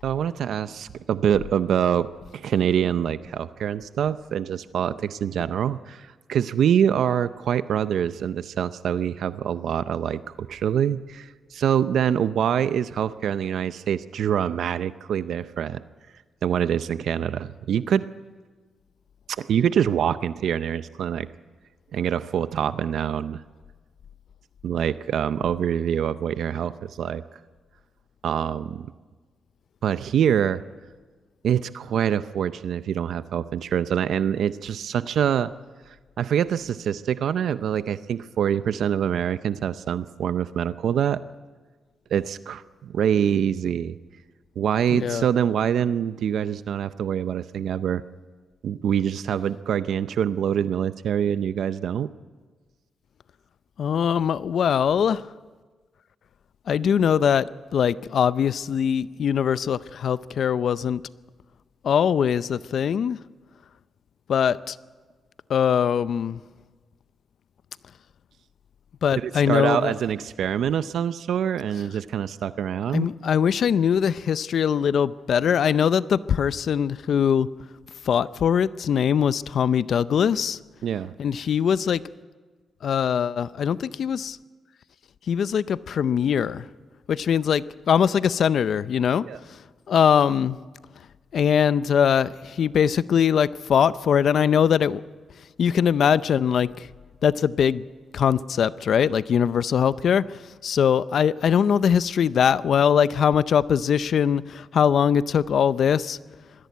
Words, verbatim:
So I wanted to ask a bit about Canadian like healthcare and stuff and just politics in general. Because we are quite brothers in the sense that we have a lot alike culturally. So then why is healthcare in the United States dramatically different than what it is in Canada? You could you could just walk into your nearest clinic and get a full top and down like um overview of what your health is like. Um But here, it's quite unfortunate if you don't have health insurance, and I, and it's just such a, I forget the statistic on it, but like I think forty percent of Americans have some form of medical debt. It's crazy. Why? Yeah. So then, why then do you guys just not have to worry about a thing ever? We just have a gargantuan bloated military, and you guys don't. Um, well, I do know that, like, obviously, universal healthcare wasn't always a thing, but, um, but Did it I start know out that, as an experiment of some sort, and it just kind of stuck around? I mean, I wish I knew the history a little better. I know that the person who fought for its name was Tommy Douglas. Yeah. And he was like, uh, I don't think he was... He was like a premier, which means like almost like a senator, you know? Yeah. Um, and uh, he basically like fought for it. And I know that it, you can imagine like that's a big concept, right? Like universal healthcare. So I, I don't know the history that well, like how much opposition, how long it took all this.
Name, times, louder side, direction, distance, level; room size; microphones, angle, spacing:
voice 1, 0.0-2.1 2.3-15.8 16.4-18.1 19.3-21.3 21.9-23.4 24.6-27.2 28.2-28.9 29.8-30.6 31.4-35.5 35.9-41.2 42.1-44.0 44.6-48.0 48.6-52.1 69.2-73.1 80.8-81.1 89.2-89.4, right 9 dB, 75° right, 0.6 m, -25 dB
voice 2, 44.9-45.2 53.8-55.2 56.7-61.0 61.8-63.2 64.3-64.8 65.5-66.4 69.0-69.9 72.9-77.5 78.1-80.6 81.2-82.0 82.8-84.4 85.3-86.7 87.1-89.3 89.9-90.6 91.3-95.0 95.6-96.9 97.2-97.8 98.1-106.2, left 8 dB, 65° left, 0.5 m, -22 dB
21.0 x 15.5 x 9.4 m
cardioid pair, 95°, 0 cm